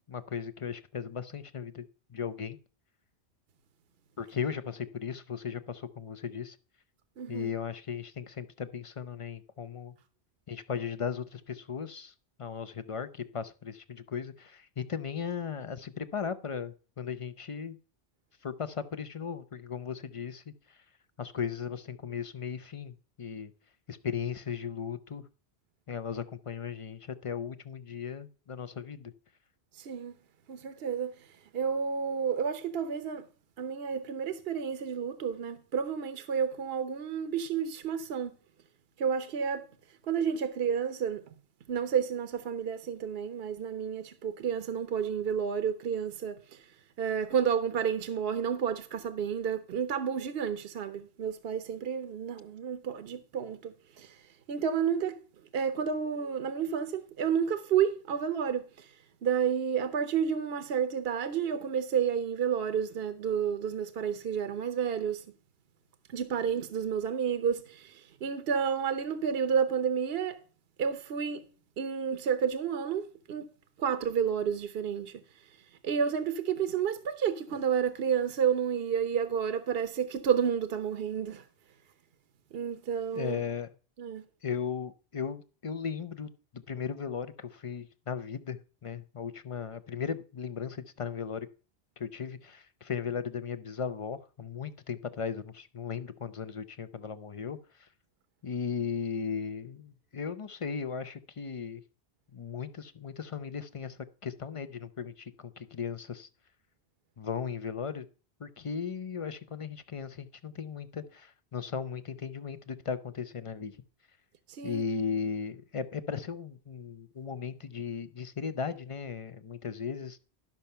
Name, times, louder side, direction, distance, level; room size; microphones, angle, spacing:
voice 1, 0.1-1.8 2.1-2.6 4.2-6.6 7.3-9.9 10.5-12.1 12.4-17.8 18.4-20.8 21.2-23.5 23.9-25.3 25.9-29.1 83.1-83.7 84.4-91.5 92.0-97.9 98.4-101.8 102.3-106.3 107.2-108.0 108.4-113.8 114.6-120.2, left 6 dB, 40° left, 0.5 m, -37 dB
voice 2, 7.2-7.5 29.8-30.1 30.5-31.1 31.5-33.2 33.6-38.3 39.0-39.6 40.1-41.2 41.7-46.6 47.0-54.2 54.5-55.2 55.5-58.9 59.2-65.2 66.1-70.4 70.8-71.5 71.8-73.0 73.3-73.5 73.8-75.2 75.8-81.4 82.5-83.4 84.0-84.2 114.6-114.8, right 7 dB, 70° right, 1.0 m, -30 dB
12.0 x 5.7 x 5.4 m
omnidirectional pair, 1.1 m